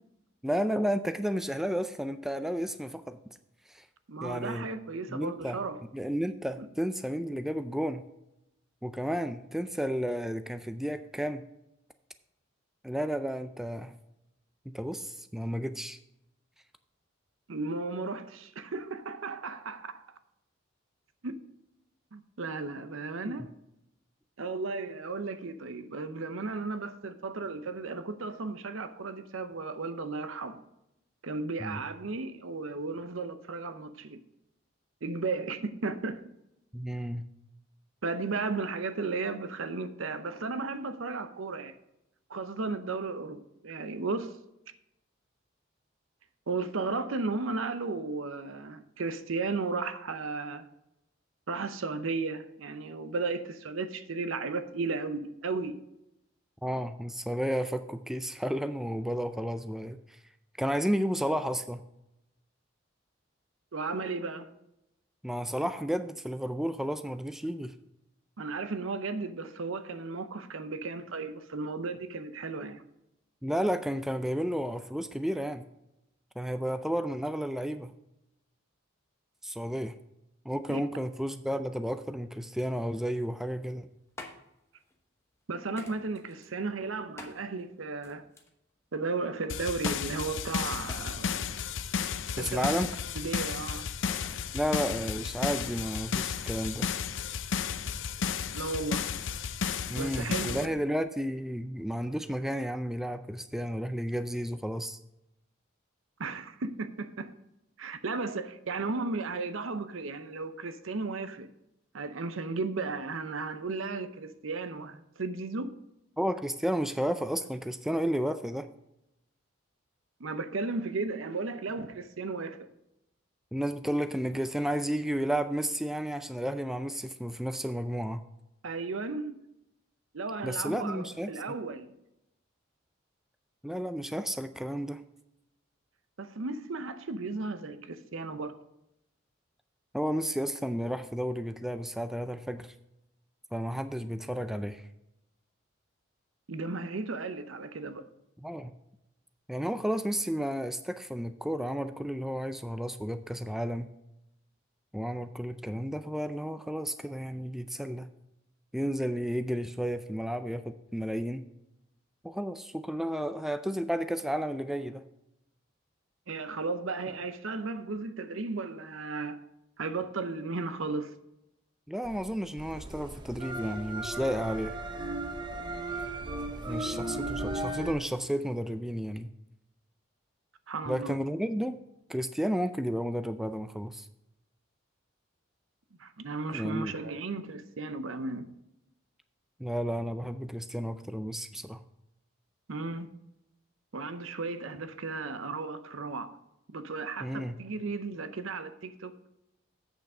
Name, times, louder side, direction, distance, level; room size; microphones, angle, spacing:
voice 1, 0.4-3.2 3.7-3.9 4.2-4.7 5.1-5.6 5.9-8.0 8.8-11.4 12.8-13.9 14.7-16.0 23.3-23.4 31.6-31.8 36.7-37.2 56.6-60.2 60.6-61.8 65.2-67.7 73.4-75.7 76.4-77.9 79.4-79.9 80.5-83.9 92.4-92.9 94.5-96.9 99.9-105.0 116.2-118.7 123.5-128.2 130.4-131.3 133.6-135.0 139.9-142.7 143.5-144.8 148.4-148.7 149.5-153.9 154.9-158.1 158.7-161.4 162.2-165.0 171.9-174.8 176.7-179.3 180.8-181.8 182.1-184.1 186.5-186.9 189.6-191.8 197.2-197.6, equal, ahead, 0.3 m, -32 dB
voice 2, 4.1-5.8 6.6-6.7 17.5-20.0 21.2-21.4 22.1-23.5 24.4-30.6 31.2-34.2 35.0-36.2 38.0-41.7 42.3-44.3 46.5-50.6 51.5-55.8 63.7-64.5 68.4-72.8 80.7-80.8 85.5-88.3 88.9-91.6 92.4-92.9 93.2-93.9 98.5-99.1 100.0-100.7 106.2-107.3 107.8-111.5 111.9-115.7 120.2-122.7 128.6-129.4 130.1-131.9 136.2-138.5 146.5-148.1 166.3-169.4 169.8-171.1 176.7-176.8 180.7-181.2 186.0-188.4 192.7-193.1 193.9-196.4 196.7-199.1, right 3 dB, 80° right, 0.7 m, -35 dB
sound 1, 83.8-100.2, left 2 dB, 15° left, 1.0 m, -52 dB
sound 2, 89.5-100.7, left 6 dB, 65° left, 0.5 m, -33 dB
sound 3, 172.1-177.9, right 2 dB, 20° right, 0.7 m, -36 dB
8.0 x 6.7 x 4.8 m
head